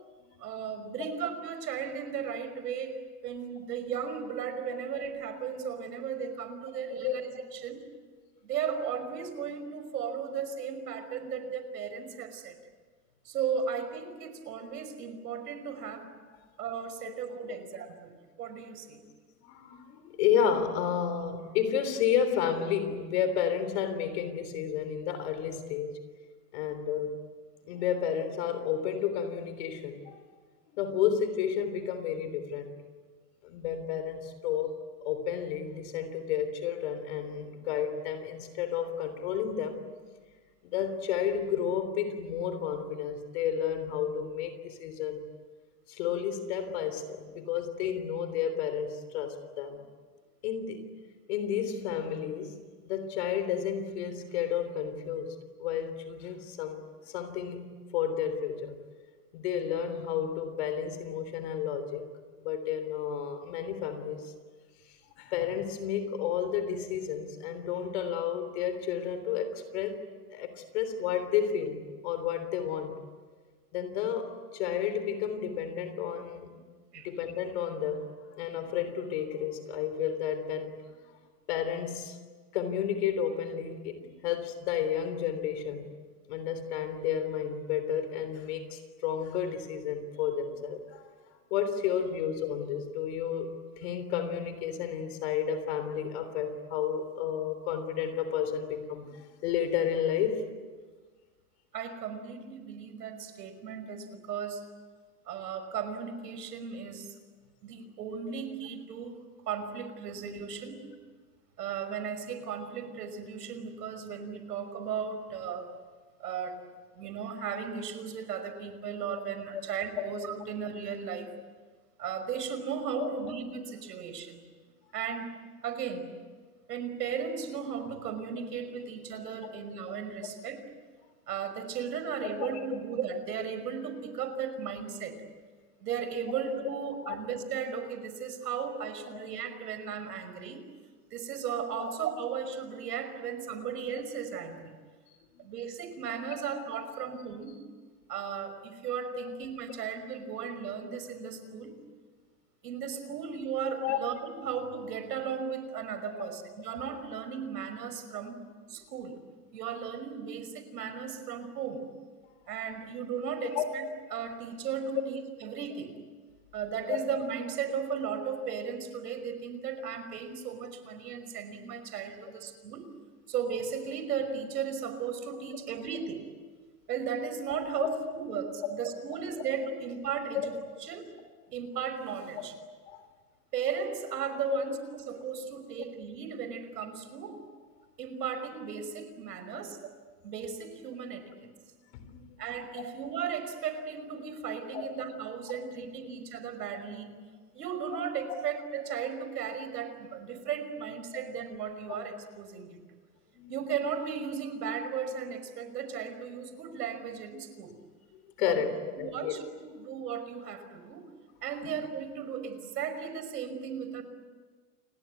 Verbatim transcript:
uh, bring up your child in the right way when the young blood, whenever it happens or whenever they come to their realization, they are always going to follow the same pattern that their parents have set. So I think it's always important to have uh, set a good example. What do you say? Yeah, uh, if you see a family where parents are making decision in the early stage and uh, where parents are open to communication, the whole situation become very different. When parents talk openly, listen to their children and guide them instead of controlling them, the child grow up with more confidence. They learn how to make decisions slowly, step by step, because they know their parents trust them. In, the, in these families, the child doesn't feel scared or confused while choosing some, something for their future. They learn how to balance emotion and logic. But in uh, many families, parents make all the decisions and don't allow their children to express express what they feel or what they want. Then the child become dependent on dependent on them and afraid to take risk. I feel that when parents communicate openly, it helps the young generation understand their mind better and make stronger decisions for themselves. What's your views on this? Do you think communication inside a family affect how uh, confident a person become later in life? I completely believe that statement is because uh, communication is the only key to conflict resolution. Uh, when I say conflict resolution, because when we talk about uh, uh, you know having issues with other people, or when a child goes out in a real life, uh, they should know how to deal with situation. And again, when parents know how to communicate with each other in love and respect, uh, the children are able to do that. They are able to pick up that mindset. They are able to understand, okay, this is how I should react when I'm angry. This is al- also how I should react when somebody else is angry. Basic manners are taught from home. Uh, if you are thinking my child will go and learn this in the school, in the school you are learning how to get along with another person. You are not learning manners from school, you are learning basic manners from home. And you do not expect a teacher to teach everything. Uh, that is the mindset of a lot of parents today. They think that I'm paying so much money and sending my child to the school, so basically the teacher is supposed to teach everything. Well, that is not how school works. The school is there to impart education, impart knowledge. Parents are the ones who are supposed to take lead when it comes to imparting basic manners, basic human etiquettes. And if you are expecting to be fighting in the house and treating each other badly, you do not expect the child to carry that different mindset than what you are exposing him to. You cannot be using bad words and expect the child to use good language in school. They are going to Correct. watch Yes. you do what you have to do, and they are going to do exactly the same thing with a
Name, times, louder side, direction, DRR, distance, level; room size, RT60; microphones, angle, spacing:
voice 1, 0.4-7.9 8.4-12.5 13.3-16.1 16.6-18.1 18.4-19.0 76.9-77.1 101.7-104.7 105.3-107.1 107.6-110.9 111.6-115.7 116.2-116.6 117.0-121.3 122.0-124.4 124.9-126.1 126.7-130.6 131.3-135.2 135.8-140.6 141.1-144.8 145.4-147.6 148.1-151.7 152.6-158.4 158.7-159.2 159.5-161.9 162.5-163.8 164.1-165.9 166.5-172.9 173.3-176.3 176.9-177.9 178.1-180.5 180.8-181.1 181.5-182.5 183.5-187.4 188.0-189.8 190.2-191.3 192.4-197.2 197.5-202.8 203.5-207.8 208.4-208.7 209.0-211.1 211.4-214.0, right 7 dB, 80° right, 9 dB, 5.4 m, -36 dB
voice 2, 19.4-26.0 26.5-27.2 27.7-30.2 30.7-32.8 33.4-34.7 35.0-39.8 40.6-45.3 45.9-49.8 50.4-50.9 51.3-56.8 57.1-58.8 59.3-62.1 62.4-64.3 65.2-70.0 70.3-73.0 73.7-76.5 77.0-80.8 81.5-82.2 82.5-85.9 86.3-90.8 91.5-93.5 93.8-100.4 123.0-123.1 129.4-129.5 132.2-132.5 137.0-137.2 141.8-141.9 145.3-145.4 147.5-147.6 153.8-154.0 156.2-156.3 163.5-163.7 166.9-167.0 177.8-177.9 180.3-180.5 182.9-183.1 184.5-184.6 191.9-192.4 192.7-192.8 194.7-194.9 197.9-198.0 203.3-203.5 208.4-209.4, left 8 dB, 40° left, 10 dB, 3.5 m, -31 dB
29.0 x 20.5 x 9.6 m, 1.5 s
supercardioid pair, 180°, 47 cm